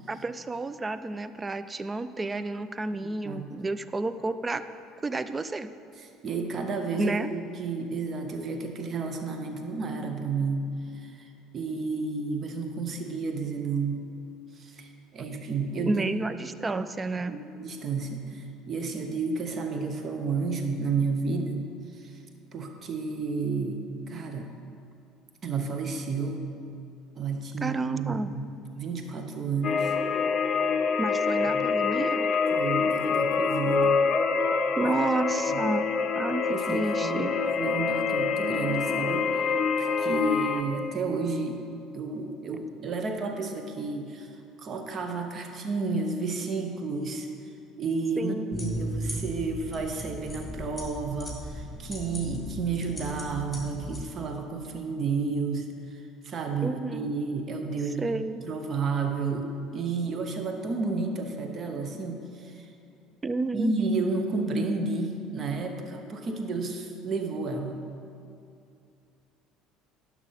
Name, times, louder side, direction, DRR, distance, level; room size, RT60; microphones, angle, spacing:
voice 1, 0.1-4.6 5.0-5.7 7.0-7.3 15.9-17.4 27.6-28.3 31.0-32.3 34.8-35.9 36.1-37.3 48.2-48.6 56.6-57.2 58.0-58.4 63.2-63.7, right 2 dB, 25° right, 13 dB, 0.4 m, -30 dB
voice 2, 6.2-10.6 11.0-11.3 11.5-14.0 14.6-16.0 17.3-21.6 22.0-22.1 22.5-24.5 25.4-26.4 27.2-29.9 31.5-31.6 32.5-34.0 34.8-34.9 35.5-35.6 36.5-39.3 39.8-41.6 41.9-44.3 44.6-47.3 47.8-55.6 56.2-62.6 63.5-67.8, right 4 dB, 40° right, 5 dB, 1.0 m, -31 dB
sound 1, 29.6-40.6, left 5 dB, 40° left, 0.6 m, -26 dB
sound 2, 48.5-54.0, equal, 10° left, 2.0 m, -37 dB
11.0 x 6.2 x 4.0 m, 2.6 s
hypercardioid pair, 65°, 0 cm